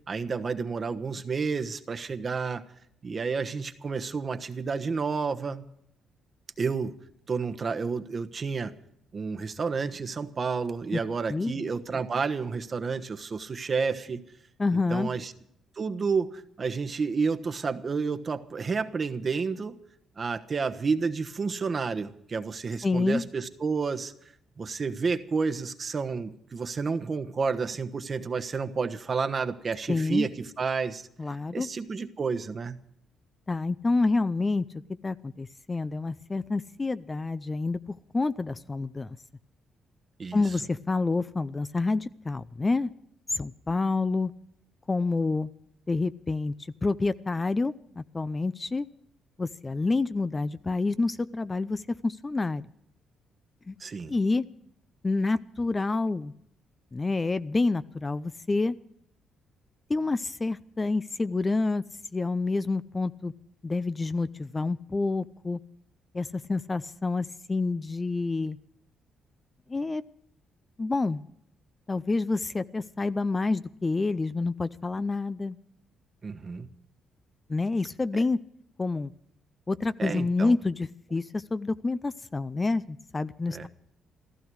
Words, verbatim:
ainda vai demorar alguns meses para chegar. E aí a gente começou uma atividade nova. Eu tô num tra... eu, eu tinha um restaurante em São Paulo e agora Uhum. aqui eu trabalho em um restaurante, eu sou sous-chefe. Então Aham. a gen- tudo a gente e eu tô sab... eu eu tô ap- reaprendendo a ter a vida de funcionário, que é você responder às Sim. pessoas, você vê coisas que são que você não concorda cem por cento, mas você não pode falar nada porque é a chefia Sim, que faz, claro. esse tipo de coisa, né? Tá, então realmente o que está acontecendo é uma certa ansiedade ainda por conta da sua mudança. Como Isso. você falou, foi uma mudança radical, né? São Paulo, como de repente proprietário, atualmente você além de mudar de país, no seu trabalho você é funcionário. Sim. E natural, né, é bem natural você ter uma certa insegurança, ao mesmo ponto deve desmotivar um pouco, essa sensação assim de, é, bom, talvez você até saiba mais do que eles, mas não pode falar nada, Uhum. né, isso é bem comum. Outra É, coisa então muito difícil é sobre documentação, né, a gente sabe que no estado é.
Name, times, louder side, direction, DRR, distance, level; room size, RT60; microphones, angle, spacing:
voice 1, 0.1-2.6 3.0-5.6 6.6-6.9 7.3-8.7 9.1-14.2 14.7-15.3 15.8-19.8 20.2-24.1 24.6-31.1 31.5-32.8 40.2-40.4 53.8-54.1 76.2-76.7 80.0-80.6 83.5-83.7, right 5 dB, 40° right, 9 dB, 1.2 m, -30 dB
voice 2, 14.6-15.1 22.8-23.2 29.9-30.3 31.2-31.7 33.5-34.7 35.0-37.8 38.1-39.2 40.3-42.9 43.3-44.3 44.9-45.5 45.9-46.5 46.8-48.9 49.4-52.6 53.7-53.8 54.1-54.4 55.0-56.3 56.9-58.7 59.9-61.8 62.1-63.3 63.6-65.6 66.1-68.6 69.7-70.0 70.8-71.2 71.9-75.6 77.5-78.4 78.8-79.1 79.7-83.7, left 3 dB, 25° left, 14 dB, 0.5 m, -28 dB
15.5 x 13.5 x 6.3 m, 0.71 s
cardioid pair, 90°, 0 cm